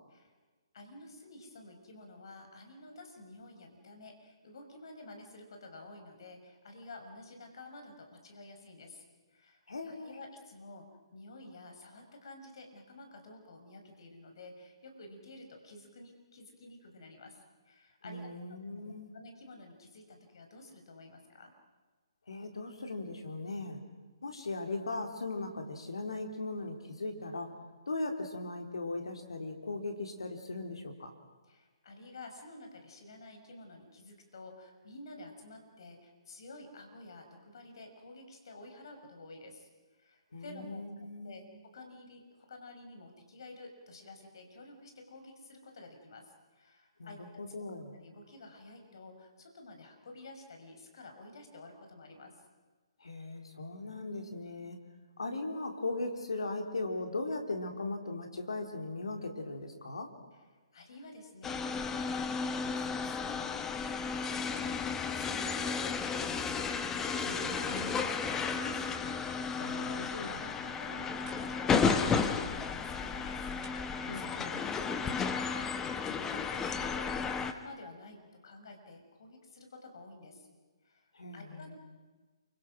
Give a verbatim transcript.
アリの巣に潜む生き物はアリの出す匂いや見た目、動きまで真似することが多いので、アリが同じ仲間だと間違いやすいです。へアリはいえ、つも匂いや触った感じで仲間かどうかを見分けているので、よく似ていると気づくに気づきにくくなります。うアリがーん。他の生き物に気づいたときはどうすると思いますか？えー、どうするんでしょうね。もしアリが巣の中で知らない生き物に気づいたら、どうやってその相手を追い出したり攻撃したりするんでしょうか？アリが巣の中で知らない生き物に気づくと、みんなで集まって強い顎や毒針で攻撃して追い払うことが多いです。うーフェロモンを使ってん。他にいる他のアリにも敵がいると知らせて協力して攻撃することができます。相手がなるほ強かったど。り動きが速いと外まで運び出したり巣から追い出して終わることもあります。へえ、そうなんですね。アリは攻撃する相手をどうやって仲間と間違えずに見分けてるんですか？アリはですね、仲間と少し離れた場所でも敵がいないかを確認します。例えば、数メートル離れた場所でも敵がいないかを確認するときに巣を見つけやすいんです。その後、敵がいない場合は仲間ではないと考えて攻撃することが多いんです。へアリはえ。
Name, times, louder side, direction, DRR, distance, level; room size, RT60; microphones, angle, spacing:
voice 1, 0.7-9.0 9.3-18.3 18.7-21.5 31.5-39.7 39.9-41.5 41.7-47.2 47.6-47.7 47.9-52.4 60.7-68.8 69.4-73.5 74.1-74.2 74.5-80.5 80.8-81.8, left 2 dB, 60° left, 5 dB, 5.5 m, -51 dB
voice 2, 9.7-10.2 18.0-19.1 22.3-23.8 24.2-27.5 27.9-31.1 40.3-41.4 47.0-47.9 53.0-54.8 55.2-60.1 67.3-68.1 69.6-70.4 74.1-74.6 81.1-81.7, left 2 dB, 75° left, 4 dB, 3.8 m, -38 dB
sound 1, 61.4-77.5, left 5 dB, 15° left, 1.2 m, -33 dB
sound 2, 63.9-64.8 65.3-65.4 67.5-69.0 69.3-69.4 69.9-70.0 71.1-71.5 71.8-72.0 73.3-74.6 75.2-75.3, right 4 dB, 25° right, 5.0 m, -56 dB
28.5 x 24.5 x 6.4 m, 1.3 s
figure-of-eight pair, 135°, 3 cm